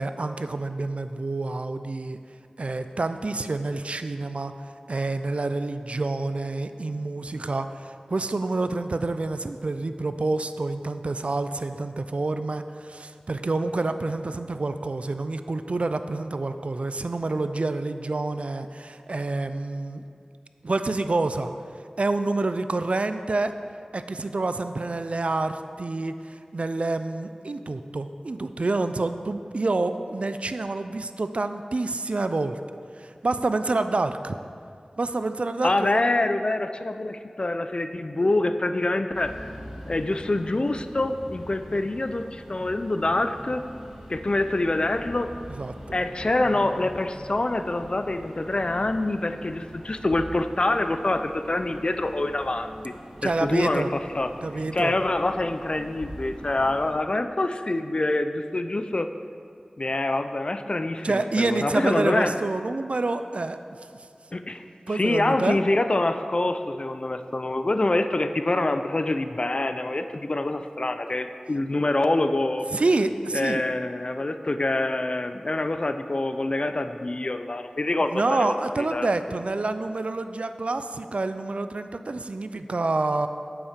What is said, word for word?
eh, anche come B M W, Audi, eh, tantissime nel cinema, eh, nella religione, in musica. Questo numero trentatré viene sempre riproposto in tante salse, in tante forme, perché comunque rappresenta sempre qualcosa, in ogni cultura rappresenta qualcosa, che sia numerologia, religione, ehm, qualsiasi cosa. È un numero ricorrente e che si trova sempre nelle arti, nelle, in tutto, in tutto. Io non so, tu, io nel cinema l'ho visto tantissime volte. Basta pensare a Dark. Basta pensare a Dark. Ah, vero, vero, c'era pure tutta della serie tivù che praticamente è giusto giusto, in quel periodo ci stiamo vedendo Dark, che tu mi hai detto di vederlo, esatto. E c'erano le persone traslate ai trentatré anni perché giusto giusto quel portale portava trentatré anni indietro o in avanti. Cioè, capito, capito. Cioè, è una cosa incredibile, cioè, ma com'è possibile che giusto giusto... Beh, vabbè, ma è stranissimo. Cioè, io inizio a vedere questo numero e... Poi sì, ha un per... significato nascosto secondo me sto numero. Poi tu mi hai detto che tipo era un presagio di bene, mi hai detto tipo una cosa strana, che il numerologo sì, eh, sì. aveva detto che è una cosa tipo collegata a Dio, no? Non mi ricordo. No, te l'ho detto, nella numerologia classica il numero trentatré significa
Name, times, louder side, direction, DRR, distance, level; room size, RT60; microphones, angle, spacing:
voice 1, 0.0-2.2 2.6-4.5 4.9-20.0 20.6-21.5 22.0-23.5 23.9-32.6 33.0-34.4 35.0-36.0 45.5-45.7 53.2-53.9 54.4-54.9 61.0-63.6 64.9-65.6 72.7-73.6 78.1-83.3, right 2 dB, 60° right, 10 dB, 0.4 m, -28 dB
voice 2, 35.6-39.6 39.9-43.6 44.1-45.3 45.9-52.9 53.2-54.3 54.7-59.1 59.8-62.4 64.3-72.7 73.3-79.1, left 2 dB, 45° left, 9 dB, 0.4 m, -26 dB
sound 1, 39.1-56.9, equal, 20° right, 2.5 m, -43 dB
8.3 x 7.2 x 5.1 m, 2.3 s
wide cardioid pair, 65°, 2 cm